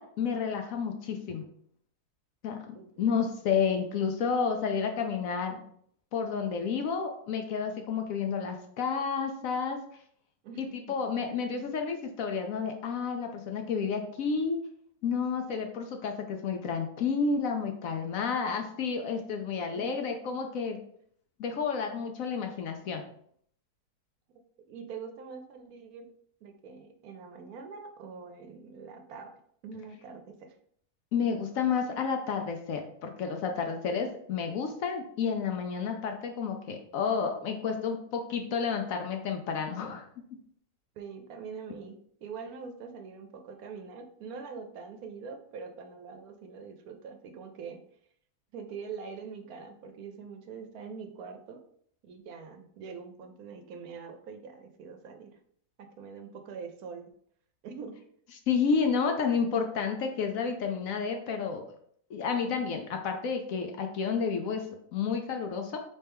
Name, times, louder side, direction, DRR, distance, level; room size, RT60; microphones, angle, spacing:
voice 1, 0.0-1.4 2.4-5.6 6.1-9.8 10.6-14.6 15.0-20.8 21.4-23.0 31.1-40.0 58.5-61.6 62.1-65.8, left 6 dB, 70° left, 4 dB, 0.9 m, -30 dB
voice 2, 2.7-3.1 10.4-10.6 19.7-19.8 24.7-26.1 26.4-29.3 29.6-30.5 41.0-47.8 48.5-51.6 52.0-55.3 55.8-57.1 57.6-57.9, right 5 dB, 75° right, 6 dB, 1.0 m, -44 dB
4.3 x 3.2 x 3.5 m, 0.64 s
omnidirectional pair, 1.7 m